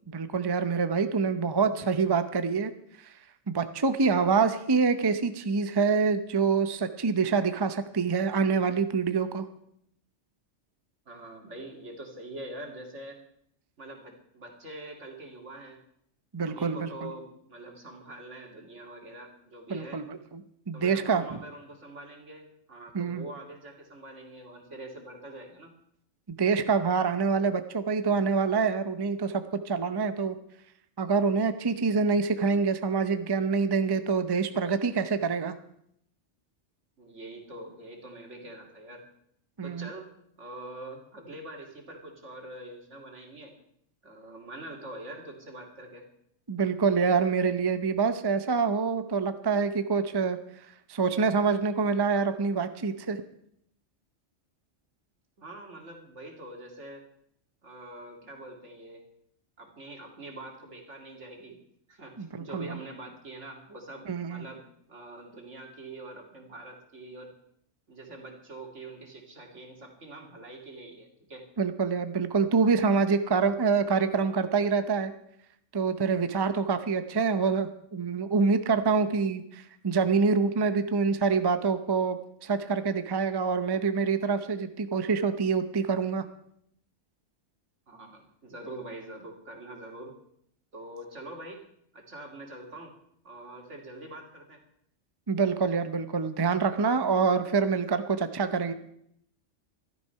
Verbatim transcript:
बिल्कुल यार मेरे भाई, तूने बहुत सही बात करी है। बच्चों की आवाज ही एक ऐसी चीज है जो सच्ची दिशा दिखा सकती है आने वाली पीढ़ियों को। हाँ हाँ भाई, ये तो सही है यार। जैसे मतलब बच, बच्चे कल के युवा हैं। उन्हीं बिल्कुल को बिल्कुल। तो मतलब संभालना है, दुनिया वगैरह जो भी है। बिल्कुल बिल्कुल। तो देश मतलब का। हम अगर उनको संभालेंगे, हाँ, तो वो हम्म। आगे जाके संभालेंगे और फिर ऐसे बढ़ता जाएगा ना। देश का भार आने वाले बच्चों पर ही तो आने वाला है यार, उन्हें ही तो सब कुछ चलाना है। तो अगर उन्हें अच्छी चीजें नहीं सिखाएंगे, सामाजिक ज्ञान नहीं देंगे, तो देश प्रगति कैसे करेगा। यही तो यही तो मैं भी कह रहा था यार। तो हम्म। चल, अ, अगली बार इसी पर कुछ और योजना बनाएंगे। अ, मन हल्का हो यार तुझसे बात करके। बिल्कुल यार, मेरे लिए भी बस ऐसा हो तो लगता है कि कुछ सोचने समझने को मिला यार अपनी बातचीत से। हाँ मतलब वही तो, जैसे आ, क्या बोलते हैं ये, अपनी अपनी बात तो बेकार नहीं जाएगी। जो बिल्कुल भी हमने बिल्कुल। बात की है ना, वो सब हम्म। मतलब अ, दुनिया की और अपने भारत की और जैसे बच्चों की, उनकी शिक्षा की, इन सब की ना भलाई के लिए ही है, ठीक है। बिल्कुल यार बिल्कुल, तू भी सामाजिक कार्य अ, कार्यक्रम करता ही रहता है, तो तेरे विचार तो काफी अच्छे हैं। और हम्म, उम्मीद करता हूँ कि जमीनी रूप में भी तू इन सारी बातों को सच करके दिखाएगा, और मैं भी मेरी तरफ से जितनी कोशिश होती है उतनी करूंगा। हाँ जरूर भाई, जरूर करना जरूर। तो चलो भाई, अच्छा अब मैं चलता हूँ और फिर जल्दी बात करते हैं। बिल्कुल यार बिल्कुल, ध्यान रखना और फिर मिलकर कुछ अच्छा करेंगे।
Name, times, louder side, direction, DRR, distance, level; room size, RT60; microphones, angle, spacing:
voice 1, 0.1-2.7 3.0-3.1 3.5-9.4 16.3-17.1 19.7-20.4 20.7-21.4 22.9-23.2 26.3-30.4 31.0-35.5 39.6-39.9 46.5-50.4 50.9-53.2 62.2-62.8 64.1-64.4 71.6-75.1 75.7-86.2 95.3-98.7, right 5 dB, 25° right, 10 dB, 0.7 m, -26 dB
voice 2, 11.1-13.2 13.8-15.8 16.4-20.0 20.7-25.7 37.0-39.0 39.6-40.1 40.4-43.5 44.0-46.0 55.4-57.0 57.6-59.0 59.6-61.6 61.9-64.6 64.9-67.3 67.9-71.4 87.9-90.2 90.7-91.6 91.9-92.9 93.2-94.6, right 1 dB, 80° right, 1 dB, 2.7 m, -44 dB
14.0 x 12.0 x 5.7 m, 0.71 s
omnidirectional pair, 1.2 m